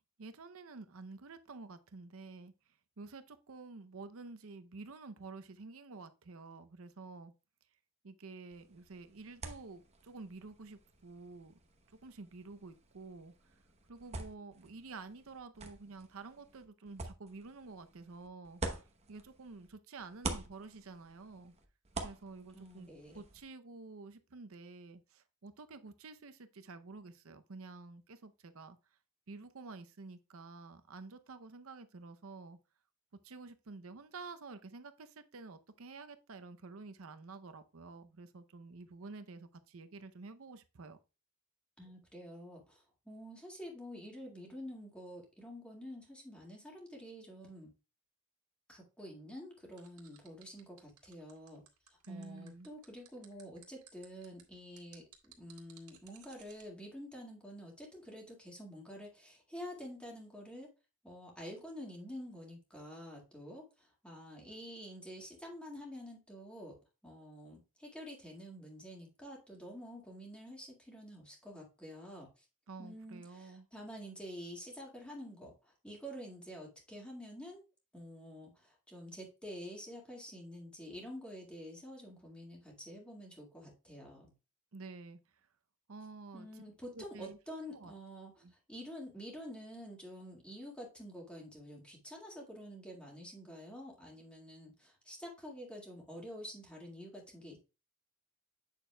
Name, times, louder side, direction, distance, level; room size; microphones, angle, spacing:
voice 1, 0.2-2.5 3.0-7.3 8.0-11.5 12.0-13.3 13.9-18.8 19.1-21.5 22.0-22.9 23.1-28.8 29.3-32.6 33.2-41.0 52.1-52.7 72.7-73.6 84.7-85.2 85.9-86.5 86.9-87.9 88.4-88.5, right 3 dB, 65° right, 0.6 m, -50 dB
sound 1, 8.5-19.7 20.0-23.4, right 2 dB, 30° right, 0.9 m, -47 dB
voice 2, 22.5-23.2 41.8-47.7 48.7-51.6 51.9-60.7 61.0-66.8 67.0-72.4 72.8-77.6 77.9-84.3 86.3-88.4 88.7-97.6, equal, 5° left, 2.0 m, -48 dB
sound 2, 49.7-56.6, right 9 dB, 85° right, 1.8 m, -60 dB
8.2 x 6.6 x 2.2 m
head